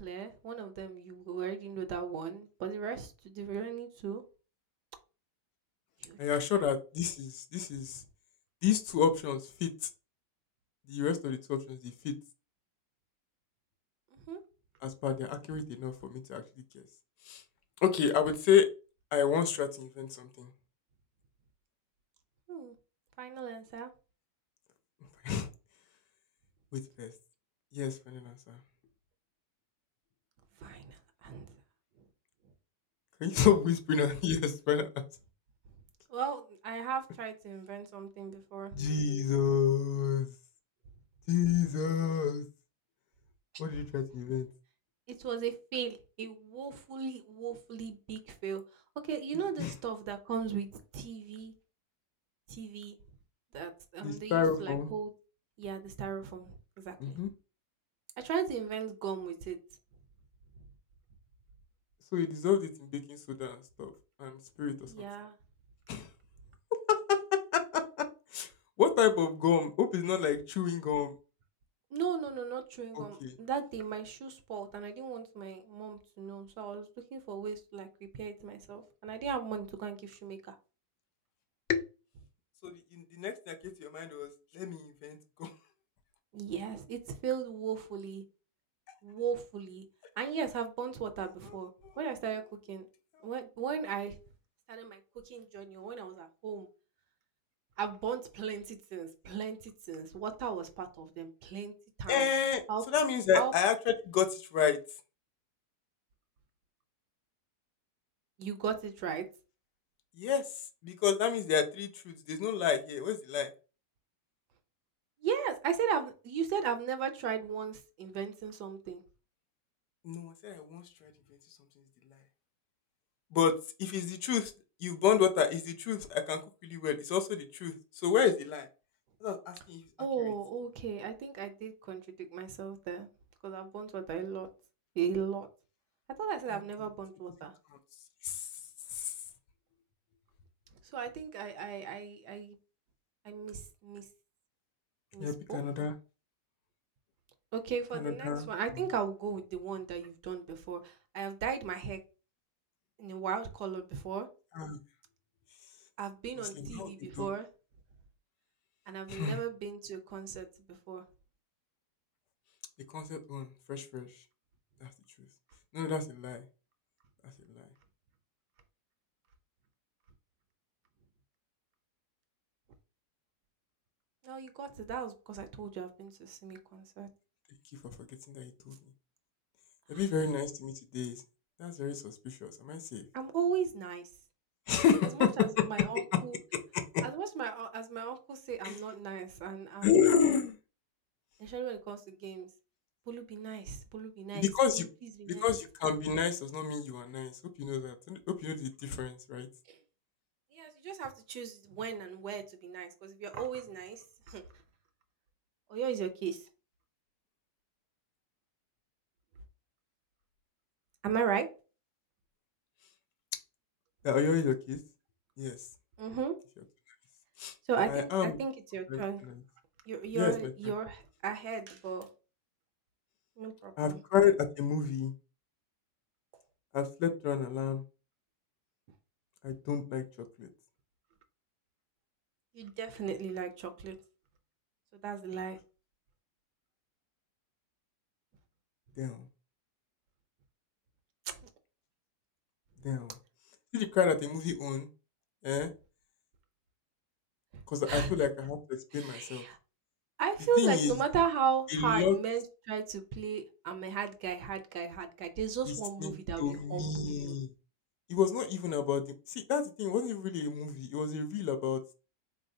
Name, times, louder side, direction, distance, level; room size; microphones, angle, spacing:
voice 1, 0.0-4.2 6.0-6.2 6.5-6.6 14.1-14.4 22.5-22.7 23.2-23.9 30.6-31.5 36.1-38.8 43.5-43.8 45.1-48.6 49.0-50.7 50.9-51.5 52.5-53.0 53.5-55.1 55.6-57.2 58.2-59.6 64.9-65.3 71.9-77.9 78.2-80.5 86.3-88.2 89.0-89.9 90.2-91.7 92.0-92.4 92.7-92.9 93.2-94.2 94.7-96.7 97.8-101.7 102.0-102.3 102.7-102.8 103.3-103.5 108.4-109.3 115.2-119.0 130.0-133.1 133.4-134.5 135.0-135.5 136.2-137.5 140.9-142.6 143.2-144.0 145.1-145.6 147.5-152.0 153.0-154.3 156.0-157.5 158.9-161.0 174.2-177.1 179.9-180.1 183.1-184.1 185.0-186.4 187.0-190.0 191.4-192.5 193.1-195.5 199.7-199.8 200.5-204.4 205.7-206.4 211.0-211.5 216.0-216.4 217.7-219.2 219.9-222.1 223.4-224.0 232.5-234.0 235.0-235.6 241.3-241.5 247.5-248.1 248.9-249.6 250.2-257.4, right 7 dB, 75° right, 1.2 m, -36 dB
voice 2, 6.2-8.0 8.6-9.7 10.9-12.1 14.8-16.4 17.3-17.4 17.8-18.7 19.1-20.5 25.2-25.5 26.7-27.1 27.7-28.6 33.2-34.9 38.7-40.3 41.3-42.4 43.6-44.5 49.3-49.7 54.0-54.9 57.0-57.3 62.1-63.9 64.2-65.1 65.9-66.1 66.9-68.1 68.3-68.5 68.8-71.1 72.9-73.4 81.7-81.8 82.6-85.5 102.1-104.8 110.2-110.5 110.8-113.5 120.0-121.1 123.3-124.5 124.8-127.8 128.0-128.7 129.2-129.8 138.2-138.4 138.9-139.1 145.2-145.9 147.9-148.5 154.5-154.8 156.4-156.9 157.2-157.3 159.1-159.4 162.9-164.1 164.8-164.9 165.7-166.4 167.5-167.6 178.3-178.7 179.9-181.2 181.6-183.0 184.7-185.3 185.6-186.2 186.5-187.0 188.6-188.8 189.8-190.6 194.3-194.9 195.3-197.3 197.6-199.5 214.0-214.8 215.4-215.6 217.4-217.5 217.9-218.4 218.9-219.4 220.1-220.5 223.8-225.1 226.7-227.8 229.4-230.0 230.4-230.5 239.0-239.3 242.8-243.1 243.7-244.9 245.4-245.7 247.7-249.4 250.6-251.0 251.7-252.1 255.7-255.8 256.0-257.5 258.1-261.8, left 7 dB, 75° left, 1.2 m, -30 dB
4.0 x 3.2 x 2.6 m
omnidirectional pair, 1.9 m